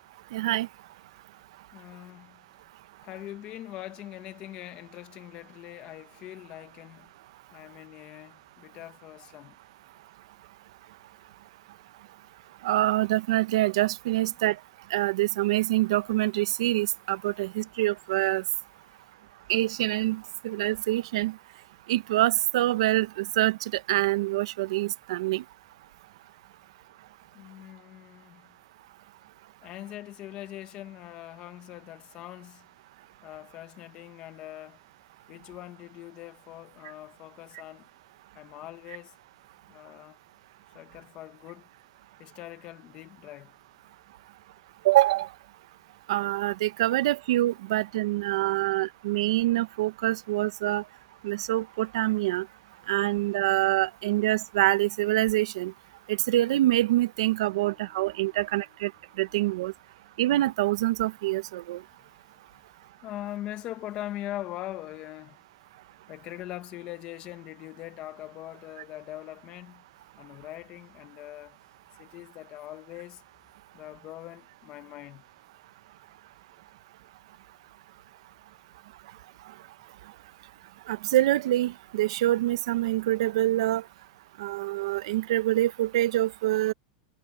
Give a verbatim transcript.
Yeah, hi. Uh, have you been watching anything uh, interesting lately? I feel like an, I'm in a bit of a slump. Uh, definitely, I just finished that uh, this amazing documentary series about the history of uh, Asian and civilization. It was so well researched and visually stunning. Mm, Ancient civilization, uh, hunks, uh, that sounds uh, fascinating. And uh, which one did you there for, uh, focus on? I'm always uh, sucker for good historical deep dive. Uh, they covered a few, but the uh, main focus was uh, Mesopotamia and uh, Indus Valley civilization. It's really made me think about how interconnected everything was, even a thousands of years ago. Uh, Mesopotamia, wow, yeah. The cradle of civilization. Did you they talk about uh, the development and writing and uh, cities that always the broaden my mind? Absolutely, they showed me some incredible, uh, uh, incredibly footage of uh,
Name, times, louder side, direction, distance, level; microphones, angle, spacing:
voice 1, 0.3-0.7 12.6-14.5 14.9-18.4 19.5-21.3 21.9-23.6 23.9-25.4 44.8-45.3 46.1-50.8 51.2-52.4 52.9-55.7 56.1-58.9 59.2-59.7 60.2-61.8 80.9-83.8 84.4-86.7, right 16 dB, 70° right, 1.0 m, -25 dB
voice 2, 1.7-2.4 3.0-7.1 7.5-9.6 14.2-14.4 17.6-17.7 27.3-28.6 29.6-32.7 33.2-34.8 35.3-37.9 38.3-39.1 39.7-40.2 40.7-41.7 42.2-43.5 48.0-48.7 57.3-59.5 62.0-62.1 62.5-62.6 63.0-65.4 66.1-69.8 70.2-71.6 72.0-73.2 73.7-75.3, left 15 dB, 35° left, 1.8 m, -42 dB
supercardioid pair, 155°, 3 cm